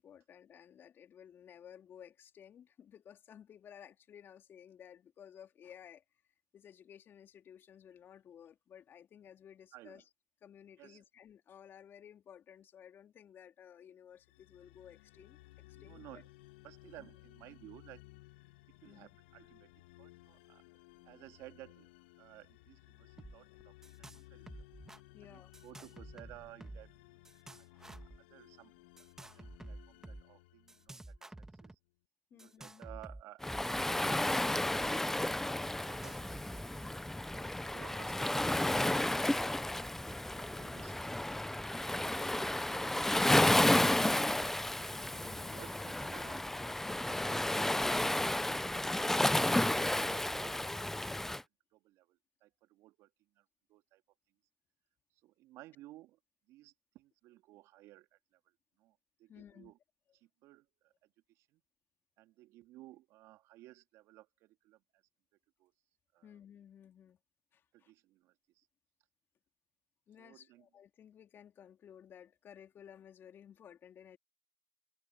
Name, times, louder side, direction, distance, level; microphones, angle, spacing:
voice 1, 0.0-6.0 6.5-10.0 10.4-16.2 17.0-17.1 18.8-19.1 25.1-25.5 27.9-28.0 32.3-32.8 44.9-45.7 59.3-59.7 66.2-67.2 67.5-67.9 70.1-74.2, left 9 dB, 40° left, 3.0 m, -56 dB
voice 2, 9.7-10.0 10.8-11.0 15.7-16.3 16.6-18.0 18.8-19.7 20.0-20.6 21.0-21.9 22.2-24.6 25.2-27.2 27.5-31.7 32.3-33.6 35.6-38.8 39.7-40.0 40.3-42.9 49.5-51.4 51.7-54.0 55.1-56.2 56.5-58.5 58.8-59.8 60.1-61.6 62.2-65.0 65.6-65.7 66.1-66.4 67.7-68.7 70.2-70.7, right 17 dB, 60° right, 2.8 m, -58 dB
sound 1, 14.2-31.3, left 20 dB, 75° left, 2.4 m, -59 dB
sound 2, 23.2-23.3 23.6-24.2 24.5-25.0 25.5-26.9 27.2-28.2 29.0-30.2 30.7-31.7 32.4-34.9 35.2-35.3 35.8-36.9, right 2 dB, 10° right, 2.3 m, -50 dB
Waves surf, 33.4-51.4, left 1 dB, 5° left, 0.9 m, -32 dB
hypercardioid pair, 75°, 6 cm